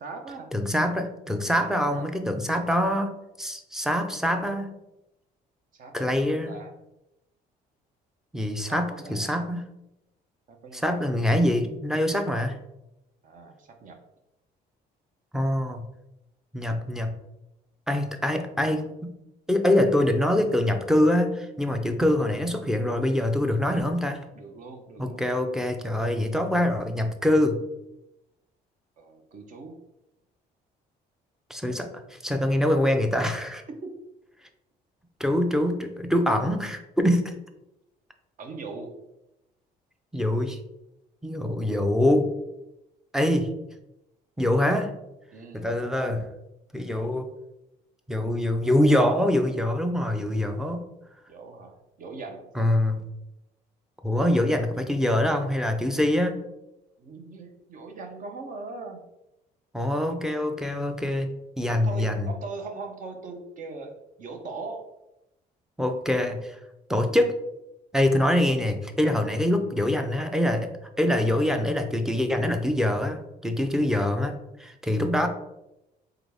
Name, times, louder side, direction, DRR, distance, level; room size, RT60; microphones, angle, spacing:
voice 1, 0.0-0.5 1.8-2.0 5.7-6.7 8.7-9.4 10.5-11.1 13.2-14.0 23.7-23.8 24.4-25.3 29.0-29.7 33.8-33.9 38.4-38.9 45.3-45.6 51.3-52.5 57.0-59.0 61.7-63.9 64.2-64.8, right 3 dB, 50° right, 4 dB, 0.8 m, -40 dB
voice 2, 0.5-3.1 3.4-4.7 5.9-6.6 8.3-9.6 10.7-12.6 15.3-15.9 16.5-17.1 17.9-19.1 19.5-24.2 25.0-27.6 31.5-33.6 35.2-37.3 40.1-40.6 41.2-42.3 43.1-43.5 44.4-44.9 45.5-46.3 46.7-47.3 48.1-50.8 52.5-53.0 54.0-56.4 59.7-61.3 61.6-62.3 65.8-66.6 66.9-67.3 67.9-70.7 71.0-75.3, left 1 dB, 5° right, 5 dB, 0.5 m, -24 dB
3.8 x 3.3 x 3.5 m, 0.89 s
cardioid pair, 110°, 17 cm